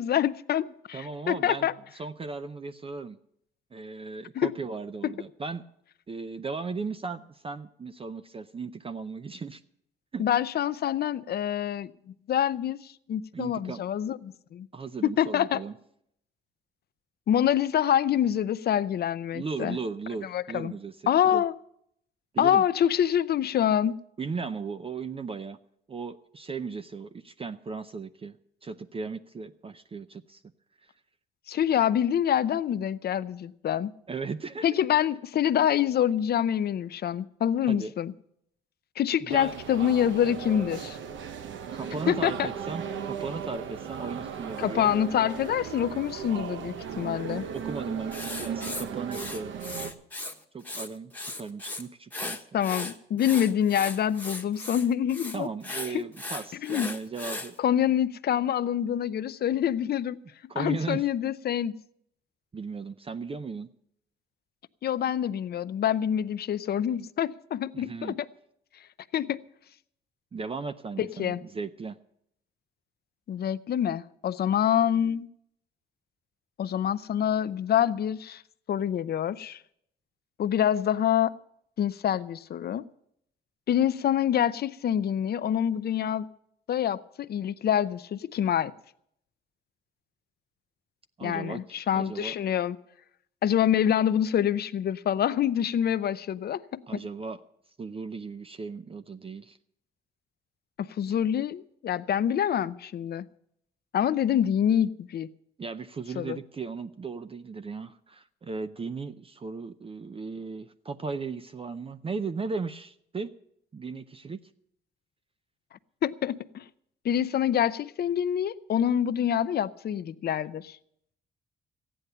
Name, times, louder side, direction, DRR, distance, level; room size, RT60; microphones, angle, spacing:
voice 1, 0.0-1.7 4.3-4.5 5.0-5.1 10.2-11.9 12.3-14.7 15.0-15.6 17.3-19.8 20.2-20.7 21.1-21.5 22.4-24.0 31.5-33.9 34.6-38.1 39.0-41.0 42.1-42.5 44.6-47.5 52.5-55.5 55.9-56.0 56.6-56.9 57.6-60.2 60.6-61.7 64.8-68.3 69.1-69.4 71.0-71.4 73.3-75.3 76.6-78.4 78.7-79.6 80.4-81.3 81.8-82.8 83.7-86.3 86.7-88.7 91.2-92.8 93.4-97.0 100.8-103.3 103.9-105.3 106.2-106.4 116.0-116.6 117.0-120.8, left 10 dB, 55° left, 15 dB, 0.6 m, -26 dB
voice 2, 0.9-1.7 2.0-3.2 3.7-5.6 6.1-9.6 10.1-10.2 13.3-13.8 14.7-15.8 19.3-21.4 22.3-22.7 24.2-25.6 25.9-28.4 28.6-30.4 30.8-30.9 34.1-34.6 37.7-37.9 39.3-39.5 41.7-44.9 47.5-49.6 50.5-52.5 55.3-57.6 60.5-61.1 62.5-63.7 67.7-68.2 70.3-72.0 91.2-92.3 96.9-97.4 97.8-99.6 105.6-113.3 113.7-114.5, right 4 dB, 30° right, 10 dB, 0.6 m, -36 dB
sound 1, 39.3-49.9, right 7 dB, 75° right, 1.1 m, -37 dB
Writing, 48.1-50.3 50.6-51.8 52.1-57.5, left 2 dB, 10° left, 1.3 m, -37 dB
14.5 x 10.0 x 6.8 m, 0.73 s
cardioid pair, 90°, 20 cm